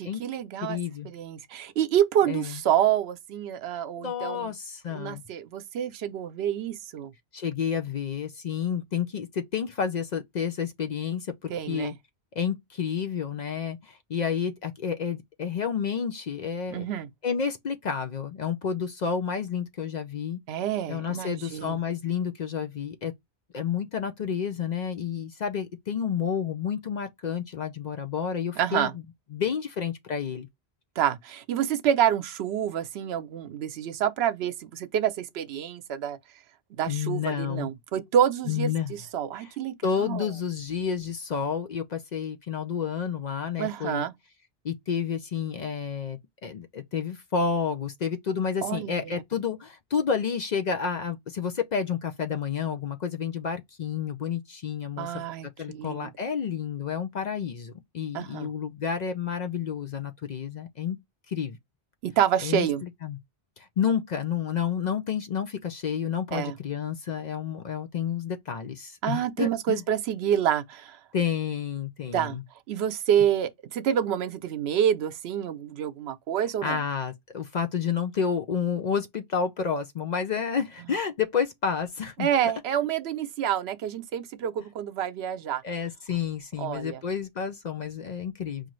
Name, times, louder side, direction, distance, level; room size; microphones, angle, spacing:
voice 1, 0.0-0.8 1.0-4.5 4.9-7.1 11.5-11.9 16.7-17.1 20.5-21.8 28.6-28.9 31.0-36.2 36.7-40.3 43.6-44.1 48.6-49.2 55.0-56.1 58.1-58.5 62.0-62.8 66.3-66.6 69.0-71.0 72.1-72.4 72.7-76.8 82.2-85.6 86.6-87.0, right 10 dB, 85° right, 0.9 m, -28 dB
voice 2, 0.6-1.1 2.3-2.6 4.0-5.2 7.3-11.9 12.4-16.9 17.2-20.4 20.9-23.1 23.5-29.0 29.3-30.5 36.9-37.7 38.5-38.9 39.4-39.5 39.8-44.1 44.6-55.2 55.6-61.0 61.3-61.6 62.4-63.2 63.6-69.8 71.1-72.4 76.6-82.3 85.6-88.7, left 7 dB, 55° left, 0.5 m, -30 dB
5.3 x 2.5 x 3.0 m
omnidirectional pair, 1.1 m